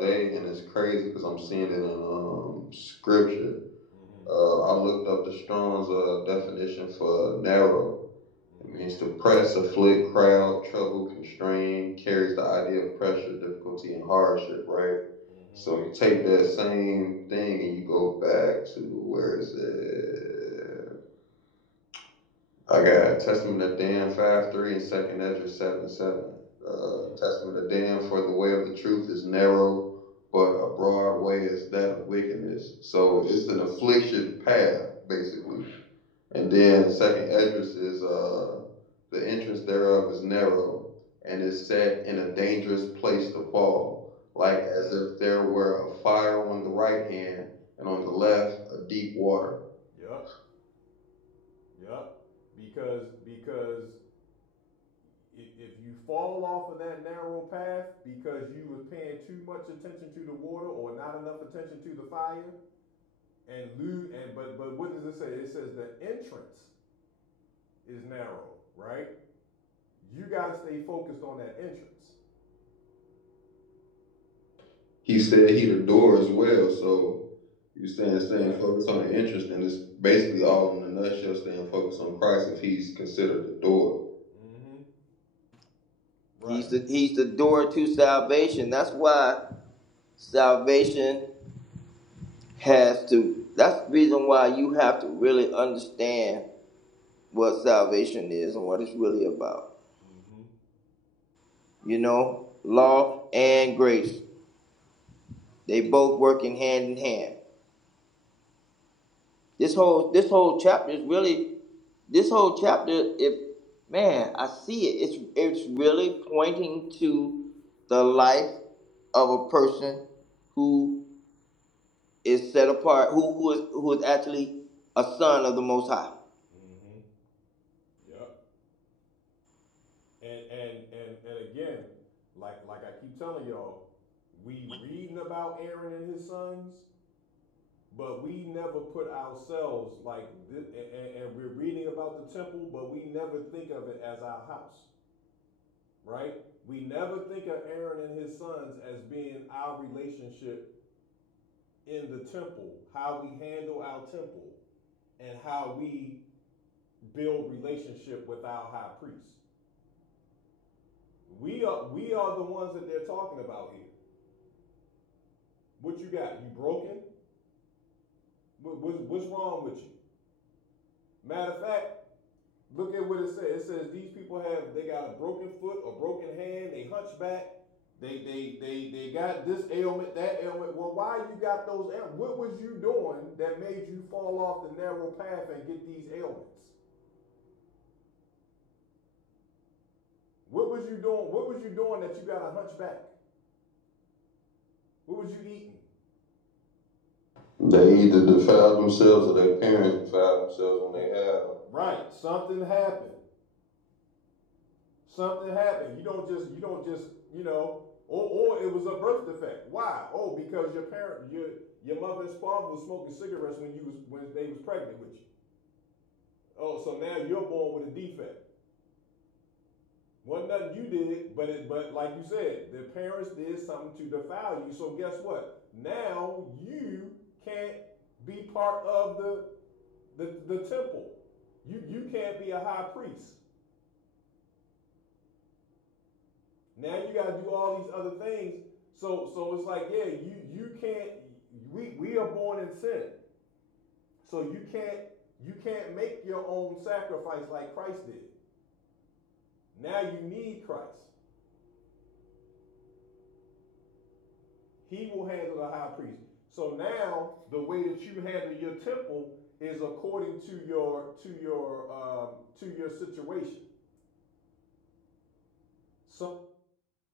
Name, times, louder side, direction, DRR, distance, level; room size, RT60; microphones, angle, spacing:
voice 1, 0.0-3.5 4.3-7.9 8.7-15.0 15.6-20.8 22.7-26.3 26.6-29.8 30.3-35.8 36.3-38.6 39.1-40.8 41.2-43.9 44.3-47.4 47.8-49.5 75.1-77.1 77.8-83.9 197.6-201.5, left 2 dB, 85° left, 1 dB, 1.1 m, -24 dB
voice 2, 3.9-4.3 8.5-8.9 15.3-15.7 26.8-27.2 33.0-33.2 35.4-35.6 44.8-45.0 50.0-50.2 51.8-52.0 52.6-53.9 55.3-62.5 63.5-66.6 67.9-69.0 70.1-71.7 72.0-72.1 78.4-78.6 84.3-84.8 86.4-86.6 100.0-100.4 102.8-103.0 126.5-127.0 128.1-128.3 130.2-131.8 132.4-133.7 134.4-136.7 137.9-144.6 146.0-146.3 146.6-150.6 151.9-154.5 155.2-156.1 157.1-159.1 161.3-163.9 165.8-167.0 168.6-169.9 171.2-171.8 172.7-177.4 178.0-186.4 190.5-193.0 195.1-195.8 200.9-201.0 201.7-203.1 205.1-207.7 208.1-211.5 211.8-215.1 216.6-218.3 220.3-225.4 225.7-227.1 227.4-227.7 228.2-229.4 230.1-231.1 231.6-233.3 236.8-238.5 239.0-243.1 244.3-245.0 245.4-248.2 249.8-250.9 254.9-256.1 256.5-259.3 259.6-263.5 266.1-266.3, left 6 dB, 70° left, 2 dB, 0.6 m, -35 dB
voice 3, 86.5-89.4 90.2-91.2 92.6-93.3 93.6-96.4 97.3-99.6 101.9-102.3 102.6-104.1 105.7-107.3 109.6-111.4 112.1-113.3 113.9-117.3 117.9-118.5 119.1-120.0 120.6-120.9 122.2-124.5 125.0-126.1, left 1 dB, 5° left, 7 dB, 0.4 m, -23 dB
5.7 x 2.6 x 2.8 m, 0.63 s
supercardioid pair, 110°, 0 cm